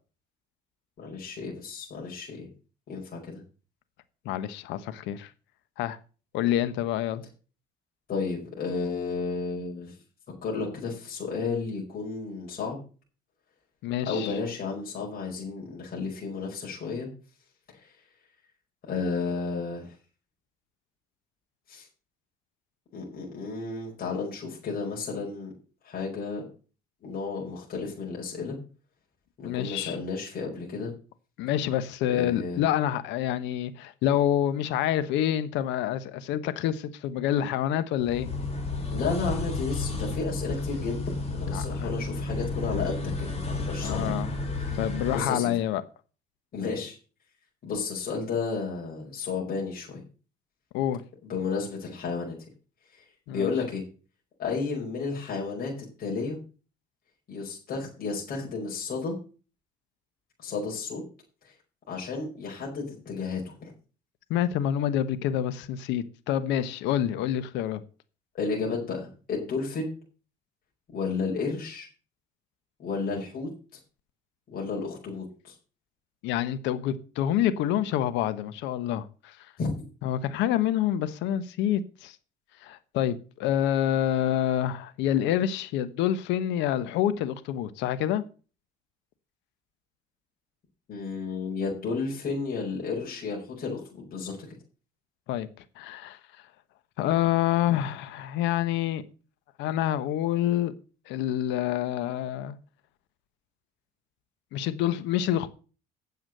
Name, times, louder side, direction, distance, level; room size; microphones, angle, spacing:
voice 1, 1.0-2.5 2.9-3.4 8.1-10.0 10.4-12.8 14.0-17.1 17.7-17.9 18.9-19.9 21.7-21.9 22.9-25.5 25.8-26.4 27.0-28.6 29.4-30.9 32.1-32.7 38.9-44.2 44.7-44.8 45.1-45.5 46.5-47.0 47.6-50.0 51.2-52.4 53.3-53.8 54.4-55.7 56.0-56.4 57.3-59.1 60.4-61.0 61.4-61.5 61.9-63.7 68.3-70.0 70.9-71.9 72.8-73.5 74.5-75.5 79.6-79.7 90.9-94.6, left 4 dB, 55° left, 5.2 m, -32 dB
voice 2, 4.2-5.3 5.8-6.0 6.3-7.2 13.8-14.3 29.4-30.0 31.4-38.3 41.5-41.9 43.8-44.3 44.8-45.8 50.7-51.0 53.3-53.5 64.3-67.8 76.2-79.4 80.0-82.2 82.6-88.2 95.3-95.5 95.8-96.2 97.0-99.0 99.6-100.7 101.1-102.6 104.5-105.5, left 11 dB, 80° left, 1.1 m, -27 dB
sound 1, 38.0-45.2, left 3 dB, 35° left, 3.9 m, -32 dB
9.4 x 7.3 x 7.7 m
cardioid pair, 95°, 18 cm